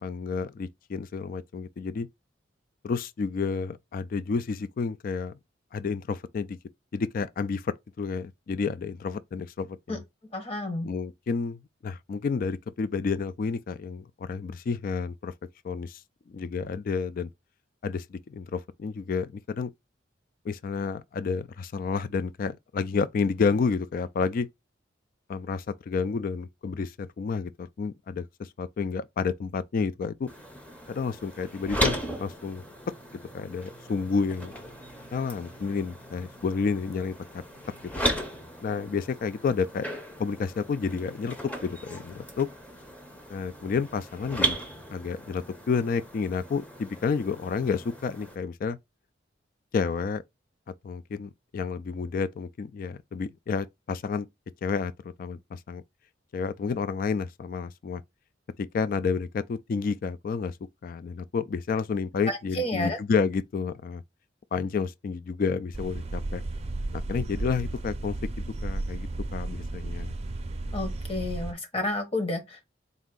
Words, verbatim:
tangga licin segala macam gitu. Jadi terus juga ada juga sisiku yang kayak ada introvert-nya dikit. Jadi kayak ambivert gitu kayak. Jadi ada introvert dan extrovert-nya. Mhm, paham. Mungkin nah mungkin dari kepribadian aku ini Kak, yang orang yang bersihan, perfeksionis juga ada, dan ada sedikit introvert-nya juga. Ini kadang misalnya ada rasa lelah dan kayak lagi nggak pengen diganggu gitu, kayak apalagi, eee, merasa terganggu dengan kebersihan rumah gitu, ataupun ada sesuatu yang nggak pada tempatnya gitu Kak, itu kadang langsung kayak tiba-tiba langsung gitu, kayak ada sumbu yang nyala gitu lilin, kayak sebuah lilin yang nyalain pakai gitu. Nah biasanya kayak gitu ada kayak komunikasi aku jadi kayak nyeletuk gitu, kayak nyeletuk. Nah kemudian pasangan jadi agak nyeletuk juga naik tinggi. Nah aku tipikalnya juga orangnya nggak suka nih kayak misalnya cewek atau mungkin yang lebih muda atau mungkin ya lebih ya pasangan ya cewek lah terutama pasang cewek atau mungkin orang lain lah sama lah semua. Ketika nada mereka tuh tinggi Kak, aku nggak suka dan aku biasanya langsung nimpalin jadi Mancing tinggi ya? juga gitu, heeh. Kepancing langsung tinggi juga bisa udah capek. Nah akhirnya jadilah itu kayak konflik gitu Kak, kayak gitu Kak biasanya. Oke, wah sekarang aku udah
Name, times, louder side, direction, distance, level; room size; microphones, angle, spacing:
voice 1, 0.0-2.1 2.8-5.4 5.7-6.6 6.9-10.0 10.8-15.3 15.6-16.0 16.3-17.3 17.8-19.7 20.4-24.5 25.3-30.3 30.9-32.6 33.1-34.5 35.1-37.4 38.6-39.9 40.2-41.4 41.6-42.5 43.3-44.6 44.9-48.8 49.7-50.2 50.8-54.3 54.6-55.8 56.3-58.0 58.6-60.6 60.8-64.0 64.5-66.4 66.9-68.2 68.6-70.1, left 5 dB, 50° left, 0.3 m, -30 dB
voice 2, 10.3-10.9 62.3-63.0 70.7-72.7, left 1 dB, 30° left, 1.1 m, -31 dB
sound 1, 30.3-48.4, right 1 dB, 10° left, 0.6 m, -36 dB
sound 2, 65.7-71.5, right 2 dB, 35° right, 0.5 m, -33 dB
4.1 x 2.6 x 3.7 m
head